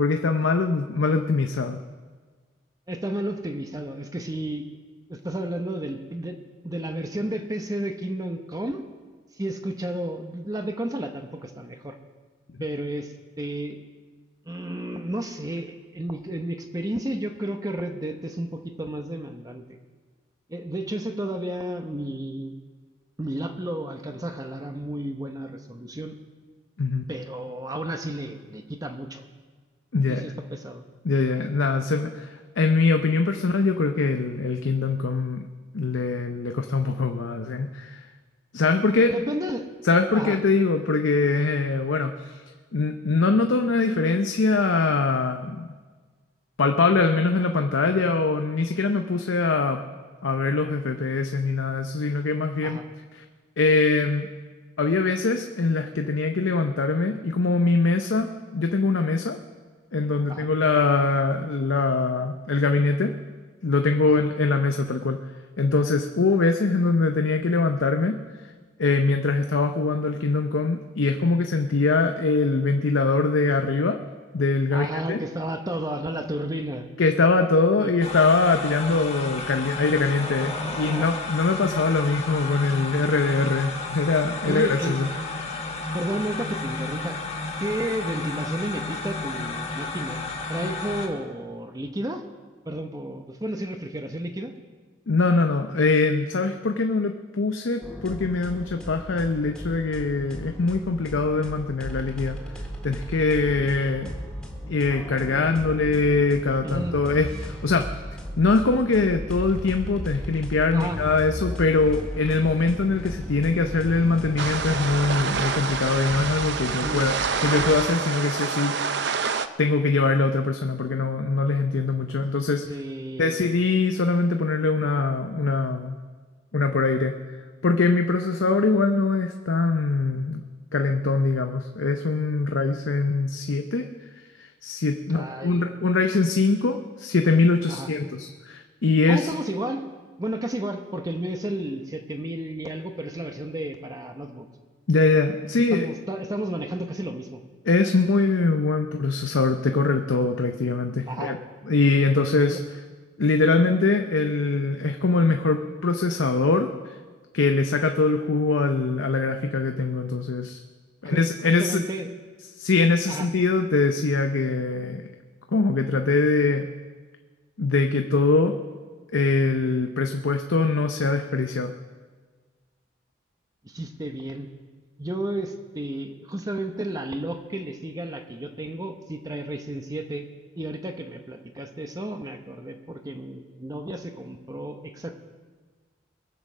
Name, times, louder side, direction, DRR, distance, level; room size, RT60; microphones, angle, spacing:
voice 1, 0.0-1.8 26.8-27.0 29.9-30.3 31.0-35.4 35.7-38.0 38.5-39.1 39.8-42.4 42.7-45.7 46.6-49.8 50.2-52.8 53.6-54.3 54.8-59.4 59.9-63.1 63.6-65.2 65.6-68.2 68.8-74.0 74.3-75.2 77.0-85.1 95.1-104.1 104.7-107.9 108.4-117.2 117.4-119.1 119.6-122.6 123.2-126.0 126.5-127.2 127.6-130.4 130.7-133.9 134.4-139.3 144.9-145.9 147.6-151.4 151.7-152.6 153.2-156.7 157.3-160.6 161.0-161.8 162.6-165.0 165.5-166.6 167.6-168.5 169.1-171.7, left 3 dB, 85° left, 6 dB, 0.7 m, -23 dB
voice 2, 2.9-4.7 5.1-8.8 9.4-12.0 12.6-13.8 14.4-19.8 20.5-22.5 23.2-26.2 27.1-29.2 30.1-30.8 39.0-39.7 40.1-40.4 52.6-52.8 60.3-60.5 64.1-64.2 74.7-76.9 77.8-77.9 80.1-81.1 84.4-85.0 85.9-87.3 87.6-92.2 92.7-94.5 103.5-104.0 106.6-107.0 110.7-111.0 116.7-117.1 122.6-123.6 135.1-135.7 137.7-137.9 139.1-139.9 140.2-144.5 145.7-147.4 151.1-151.4 152.5-152.6 161.0-162.1 163.1-163.3 173.6-174.5 175.0-180.3 180.6-185.1, right 1 dB, 20° right, 5 dB, 0.8 m, -32 dB
sound 1, 78.0-91.1, left 3 dB, 35° left, 1.5 m, -32 dB
sound 2, 97.8-117.8, equal, 5° left, 1.8 m, -36 dB
sound 3, 114.4-119.5, right 5 dB, 65° right, 0.6 m, -27 dB
21.5 x 7.7 x 6.2 m, 1.4 s
head